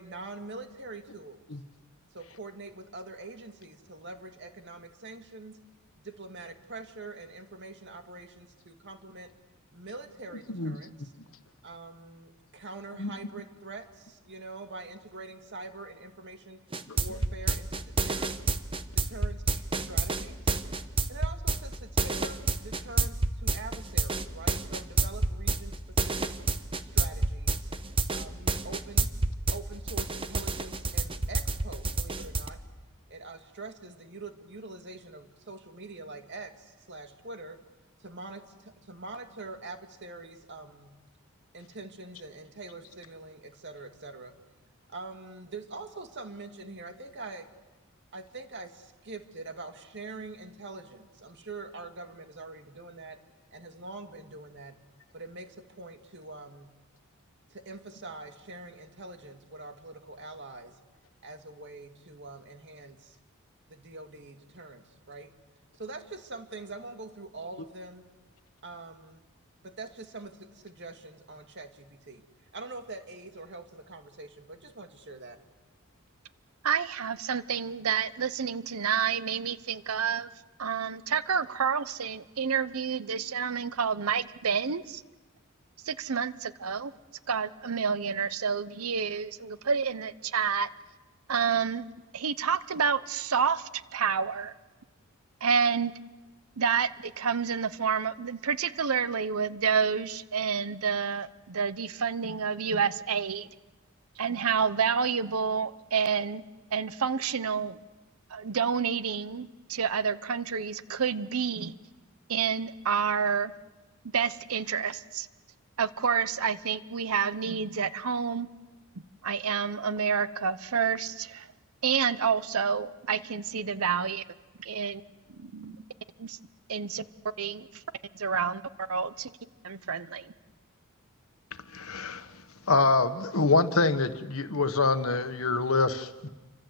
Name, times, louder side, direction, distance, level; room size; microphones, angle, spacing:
voice 1, 0.0-1.4 2.1-5.6 6.0-9.3 9.7-11.1 11.6-16.6 16.9-18.3 18.9-20.4 21.1-26.3 26.9-27.7 28.1-29.1 29.5-32.6 33.1-37.6 38.0-40.9 41.5-44.3 44.9-47.5 48.1-53.2 53.5-54.8 55.1-56.7 57.5-60.8 61.2-63.2 63.7-65.3 65.7-68.1 68.6-69.2 69.6-72.2 72.5-75.4, right 3 dB, 55° right, 2.3 m, -44 dB
sound 1, 16.7-29.6 29.9-32.5, right 3 dB, 25° right, 1.1 m, -27 dB
voice 2, 76.6-80.3 80.6-85.0 85.8-86.9 87.3-90.7 91.3-91.8 92.1-94.5 95.4-95.9 96.6-103.5 104.2-106.4 106.7-107.8 108.3-111.8 112.3-113.5 114.1-115.3 115.8-118.5 119.2-121.5 121.8-124.2 124.6-125.0 125.4-125.8 126.2-126.4 126.7-127.0 127.4-127.8 128.1-128.6 128.9-129.3 129.6-130.3, right 6 dB, 90° right, 0.8 m, -29 dB
voice 3, 131.7-132.3 132.7-136.3, left 3 dB, 70° left, 1.3 m, -25 dB
29.0 x 25.0 x 7.9 m
head